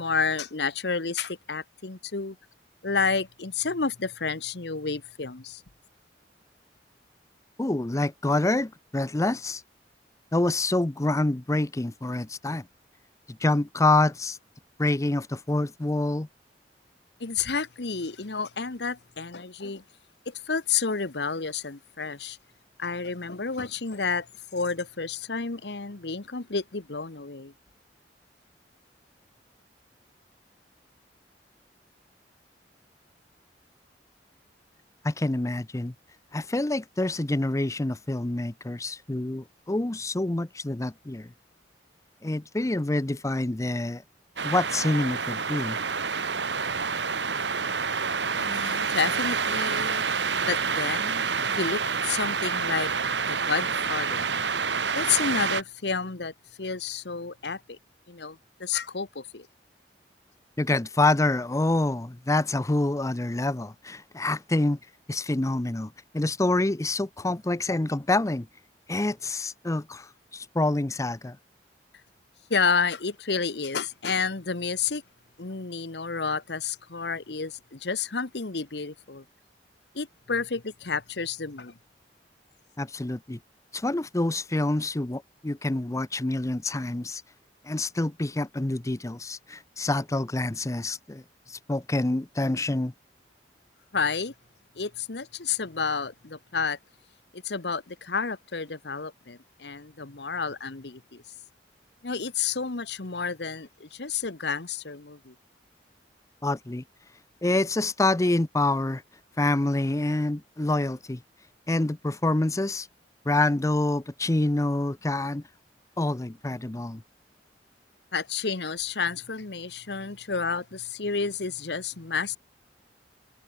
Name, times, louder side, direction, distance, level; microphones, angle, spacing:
voice 1, 0.0-2.4 2.8-5.6 17.2-19.8 20.3-22.4 22.8-24.3 24.5-27.5 48.4-50.1 50.4-52.9 53.2-54.3 54.9-56.3 56.6-57.8 58.1-59.5 72.5-75.0 75.4-79.2 79.9-81.7 93.9-94.3 94.7-96.8 97.3-101.2 102.0-105.3 118.1-122.4, left 5 dB, 70° left, 1.2 m, -30 dB
voice 2, 7.6-9.6 10.3-12.7 13.4-14.4 14.8-16.3 35.0-35.9 36.3-41.3 42.2-44.0 44.4-45.8 60.6-64.8 65.1-68.5 68.9-71.4 82.8-83.4 83.7-87.2 87.6-91.2 91.5-92.9 106.4-106.8 107.4-109.0 109.4-111.2 111.7-112.9 113.3-115.4 116.0-117.0, left 2 dB, 20° left, 0.6 m, -26 dB
sound 1, 44.4-55.6, right 5 dB, 90° right, 2.6 m, -28 dB
head